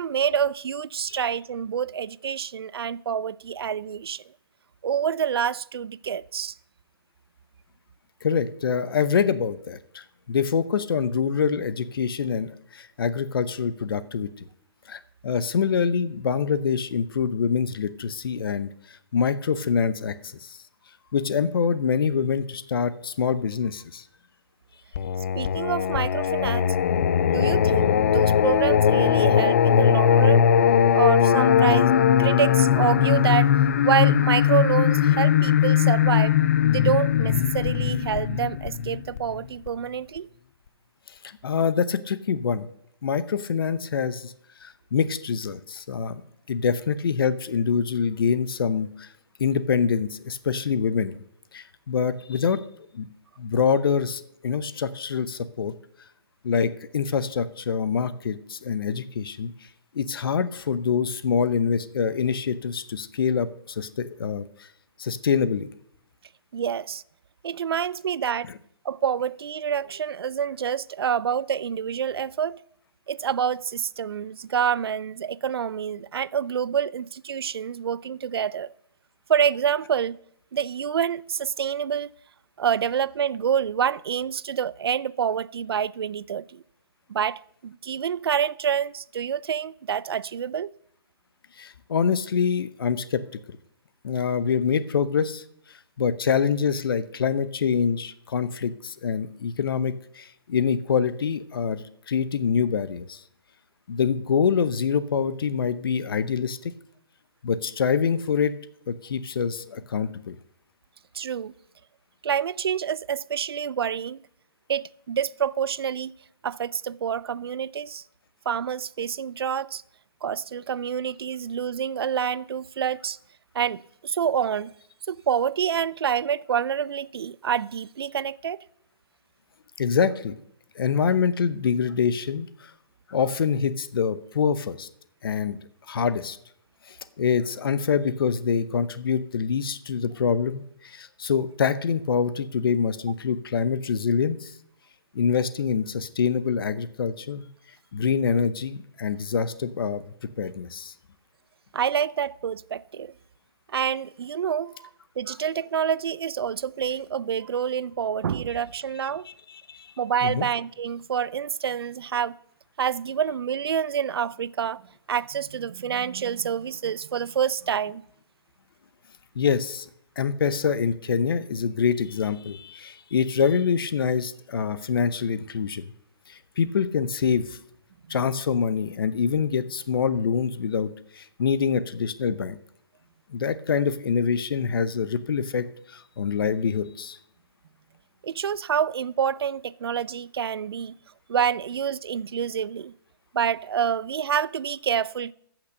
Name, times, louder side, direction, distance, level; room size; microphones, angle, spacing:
voice 1, 0.0-4.2 4.8-6.6 25.3-26.7 27.2-30.5 30.9-31.9 32.2-36.4 36.7-40.3 66.5-67.0 67.4-68.5 68.8-72.6 73.1-78.7 79.3-80.2 80.5-82.1 82.6-86.6 87.1-90.7 111.1-111.5 112.2-114.2 114.7-116.1 116.4-118.0 118.5-119.8 120.2-123.2 123.5-124.7 125.1-128.6 151.7-153.1 153.7-154.9 155.2-159.3 160.0-162.4 162.8-164.8 165.1-168.0 178.1-178.2 188.2-191.0 191.3-192.9 193.3-195.3, right 8 dB, 75° right, 0.5 m, -27 dB
voice 2, 8.2-14.5 14.9-20.6 21.1-24.0 41.2-42.7 43.0-44.3 44.6-46.2 46.5-49.1 49.4-51.2 51.5-52.6 52.9-53.1 53.4-55.7 56.4-59.5 59.9-64.7 65.0-65.7 91.6-93.6 94.0-95.4 95.7-103.2 103.9-106.7 107.4-108.5 108.9-110.4 129.8-130.4 130.7-132.7 133.1-134.9 135.2-135.6 135.9-136.4 136.9-144.5 145.1-147.5 147.9-150.9 159.3-159.4 159.7-159.9 160.2-160.5 169.4-169.9 170.2-175.8 176.3-177.6 178.1-182.6 183.3-187.2, left 6 dB, 65° left, 0.8 m, -25 dB
Singing, 24.9-39.7, left 9 dB, 40° left, 0.4 m, -20 dB
14.5 x 6.0 x 6.6 m
hypercardioid pair, 160°, 13 cm